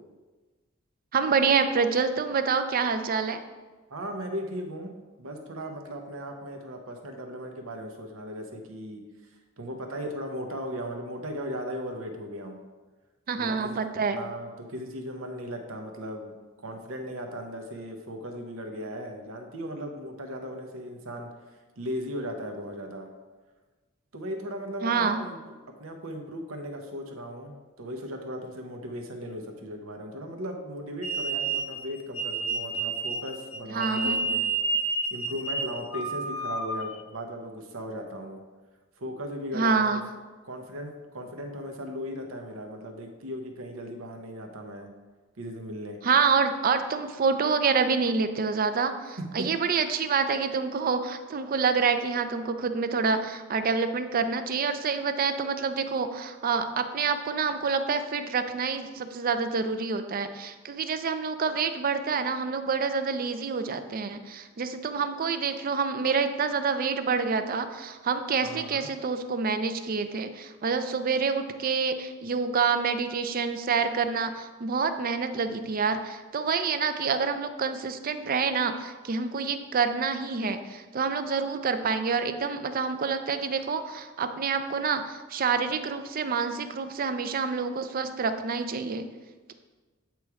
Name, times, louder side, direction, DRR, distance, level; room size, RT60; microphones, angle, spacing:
voice 1, 1.1-3.4 13.3-14.2 24.8-25.2 33.7-34.2 39.5-40.0 46.0-89.0, right 5 dB, 45° right, 9 dB, 0.4 m, -27 dB
voice 2, 3.9-4.9 5.2-9.0 9.6-12.6 13.3-13.8 14.1-16.3 16.6-21.3 21.8-23.1 24.1-25.4 25.8-34.5 35.1-38.4 39.0-40.0 40.4-44.9 45.4-46.0 49.2-49.5 68.4-68.9, equal, 85° right, 4 dB, 0.9 m, -37 dB
sound 1, 31.0-37.0, right 3 dB, 85° left, 0.7 m, -30 dB
8.2 x 3.1 x 4.8 m, 1.3 s
head